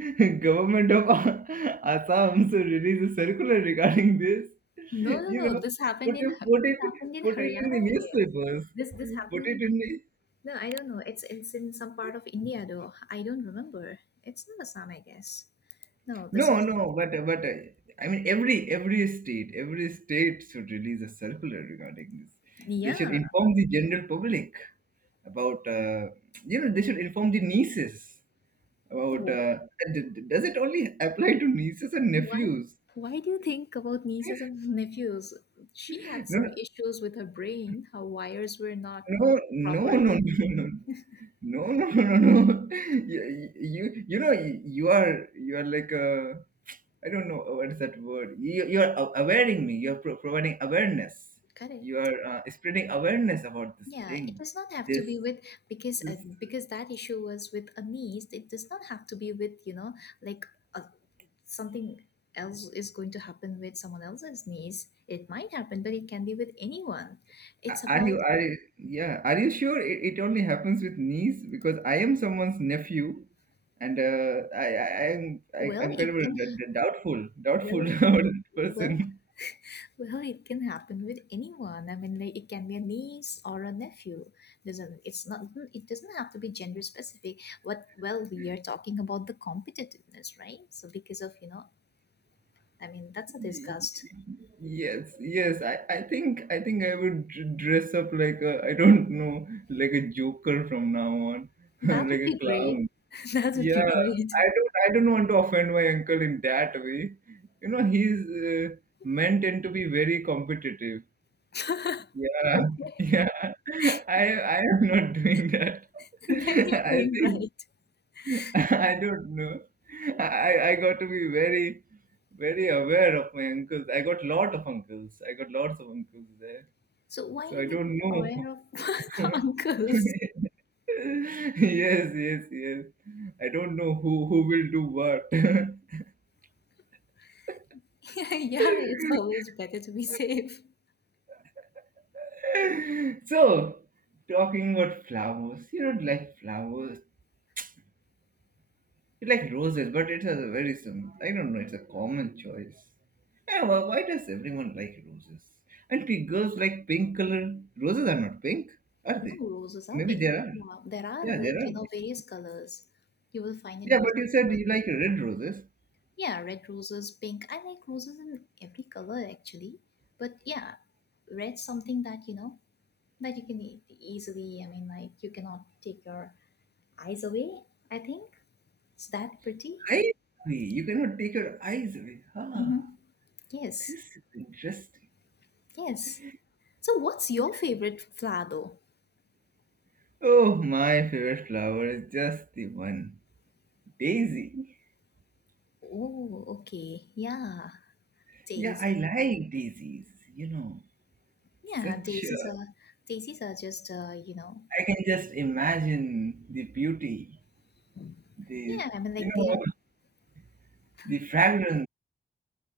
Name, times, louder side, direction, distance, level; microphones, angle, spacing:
voice 1, 0.0-5.6 6.1-6.9 7.2-8.7 9.0-10.0 16.3-17.7 18.0-22.3 22.8-24.7 25.3-26.1 26.4-28.0 28.9-32.7 34.3-34.4 35.9-36.6 39.1-40.8 41.4-46.8 47.0-51.1 51.8-53.7 54.1-54.4 54.9-55.1 56.0-56.1 67.7-73.2 73.8-79.1 93.4-93.8 94.6-101.5 101.8-102.9 103.6-108.8 109.0-111.0 112.2-117.4 118.3-121.8 122.4-126.6 127.5-128.4 129.2-129.4 129.9-130.5 130.9-136.0 137.5-137.6 138.6-139.4 140.1-140.2 141.3-141.4 142.1-143.8 144.3-147.0 147.6-147.7 149.2-152.7 153.5-155.4 155.7-158.7 159.0-159.4 159.9-160.6 161.2-161.8 163.8-165.6 179.8-180.1 180.4-182.6 183.9-184.0 184.3-184.8 190.2-193.1 194.0-194.7 198.6-200.0 200.4-200.8 201.8-202.6 204.7-207.3 208.5-208.8 209.2-209.7 211.0-211.9, right 4 dB, 55° right, 2.7 m, -27 dB
voice 2, 4.9-6.5 6.8-8.2 8.7-9.6 10.4-15.4 16.1-16.6 22.6-23.3 29.1-29.4 32.2-32.5 33.0-39.1 39.6-40.2 40.9-41.2 51.6-51.9 53.9-61.0 61.5-62.0 62.3-68.2 75.6-76.6 77.6-77.9 78.7-79.0 79.4-91.7 92.8-94.1 101.8-102.8 103.1-104.4 111.5-112.1 112.5-112.9 113.8-114.0 116.2-117.5 118.2-118.5 120.0-120.1 127.1-130.0 137.2-140.7 159.3-160.2 160.5-162.8 163.3-164.1 166.2-169.8 170.2-170.8 171.3-172.6 173.2-176.3 177.0-177.7 177.9-178.3 179.0-179.9 182.5-183.0 183.5-183.9 185.7-186.2 186.8-188.8 195.8-197.8 198.5-199.0 201.6-204.7 208.0-208.2 208.7-209.6 211.0-211.2, left 6 dB, 75° left, 1.6 m, -35 dB
wide cardioid pair, 80°, 17 cm